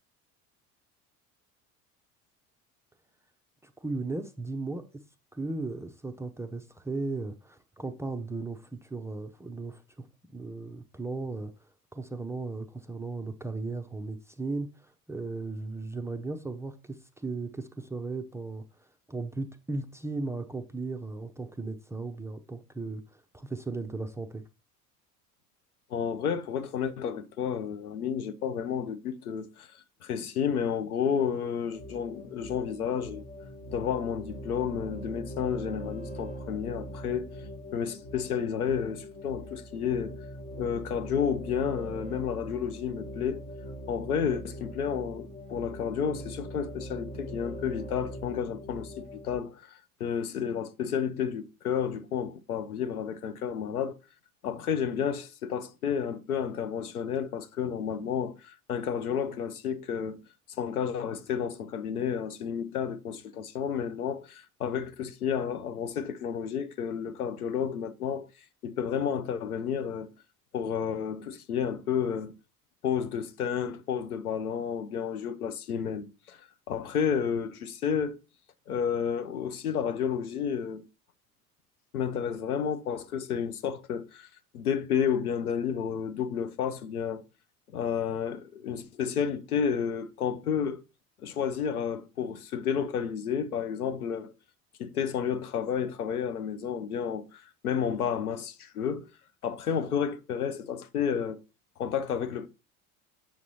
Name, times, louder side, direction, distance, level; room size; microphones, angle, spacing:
voice 1, 3.6-5.0 5.3-10.1 10.3-24.5, right 3 dB, 5° right, 0.4 m, -36 dB
voice 2, 25.9-33.2 33.7-37.4 37.7-40.2 40.6-43.4 43.9-54.0 54.4-60.2 60.6-68.3 68.6-70.1 70.5-72.3 72.8-78.2 78.7-80.9 81.9-84.3 84.5-87.2 87.7-90.8 91.2-94.3 94.8-99.1 99.4-101.4 101.8-102.5, left 7 dB, 75° left, 0.7 m, -31 dB
sound 1, 31.7-49.4, equal, 35° left, 1.1 m, -42 dB
7.2 x 6.0 x 2.9 m
figure-of-eight pair, 65°, 44 cm